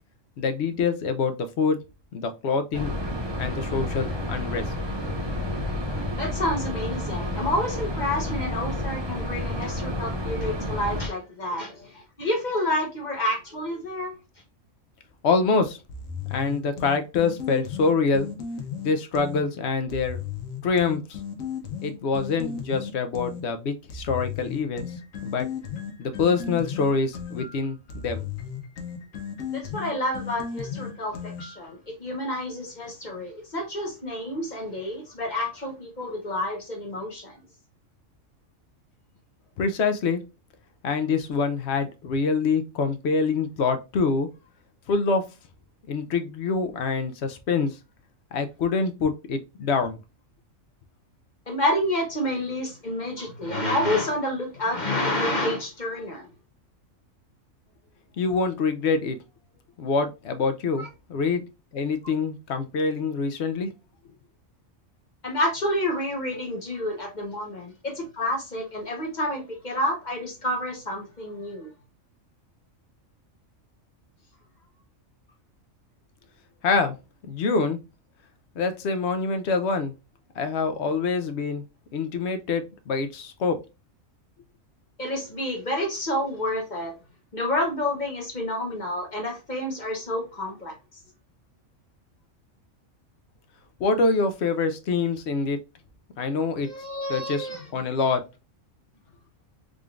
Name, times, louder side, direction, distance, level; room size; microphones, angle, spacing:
voice 1, 0.4-1.8 2.1-2.9 3.4-4.6 15.2-15.8 16.3-18.3 18.8-20.2 20.6-21.2 21.8-24.9 25.2-25.5 26.0-28.3 39.6-40.2 40.8-44.3 44.9-45.2 45.9-47.8 48.3-50.0 58.2-59.2 59.8-61.4 61.7-63.7 76.6-77.0 77.3-77.8 78.6-79.9 80.4-81.6 81.9-83.6 93.8-95.6 96.2-96.7 97.1-98.2, left 4 dB, 65° left, 0.8 m, -25 dB
sound 1, 2.7-11.1, left 1 dB, 25° right, 0.7 m, -30 dB
voice 2, 6.2-14.1 29.5-37.4 51.5-56.3 60.8-60.9 65.2-71.7 85.0-86.9 87.3-90.8 96.6-97.6, left 1 dB, 35° left, 1.0 m, -29 dB
sound 2, 15.9-19.4 19.9-23.4 23.9-31.7, left 7 dB, 85° left, 1.3 m, -35 dB
3.8 x 3.5 x 2.3 m
omnidirectional pair, 1.4 m